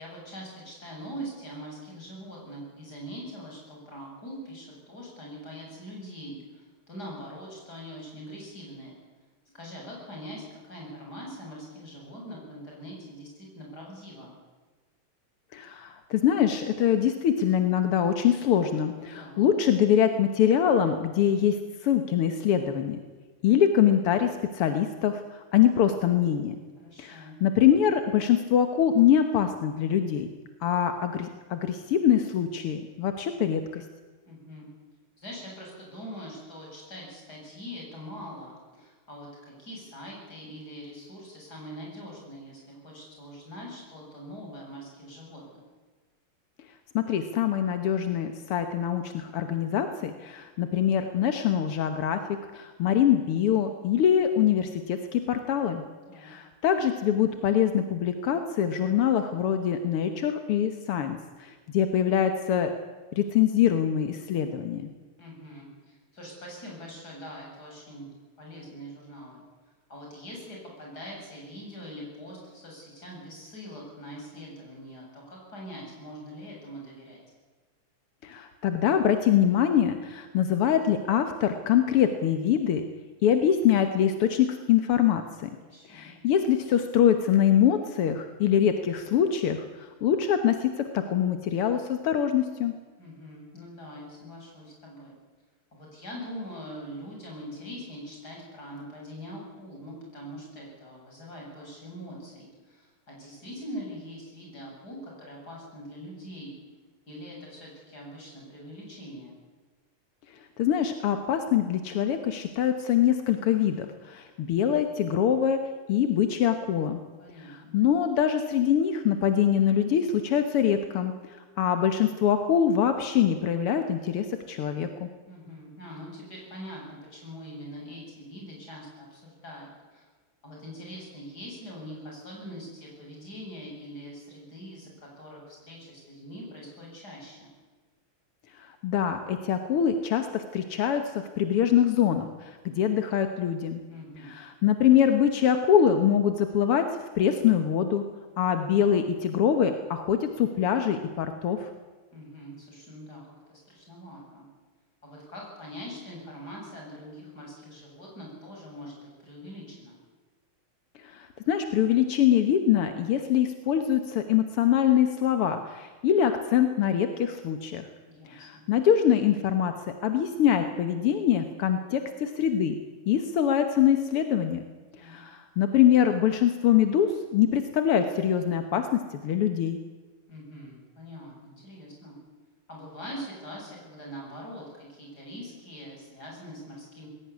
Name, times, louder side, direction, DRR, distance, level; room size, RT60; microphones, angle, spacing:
voice 1, 0.0-8.9 9.5-14.3 18.9-19.4 26.8-27.4 34.3-34.7 35.2-45.6 56.1-56.3 65.2-68.1 68.4-69.4 69.9-77.2 85.6-86.1 93.0-95.1 95.7-106.5 107.1-109.3 117.2-117.8 125.3-126.8 127.1-130.1 130.4-137.5 143.9-144.3 152.1-153.2 153.5-154.5 155.0-159.9 168.1-168.6 175.0-175.2 180.3-182.2 182.7-187.1, equal, 45° left, -2 dB, 8.5 m, -43 dB
voice 2, 15.5-23.0 23.4-26.6 27.0-30.3 30.6-33.9 46.9-52.2 52.5-55.8 56.2-62.7 63.1-64.9 78.2-82.8 83.2-85.5 85.9-92.7 110.6-115.6 115.9-117.0 117.4-121.1 121.6-125.1 138.7-143.8 144.2-146.8 147.2-148.0 148.4-151.7 161.0-167.9 168.3-169.7 170.0-172.8 173.1-174.6 175.0-178.9 179.1-179.8, left 9 dB, 90° left, 7 dB, 2.2 m, -24 dB
20.5 x 17.0 x 9.7 m, 1.4 s
omnidirectional pair, 2.4 m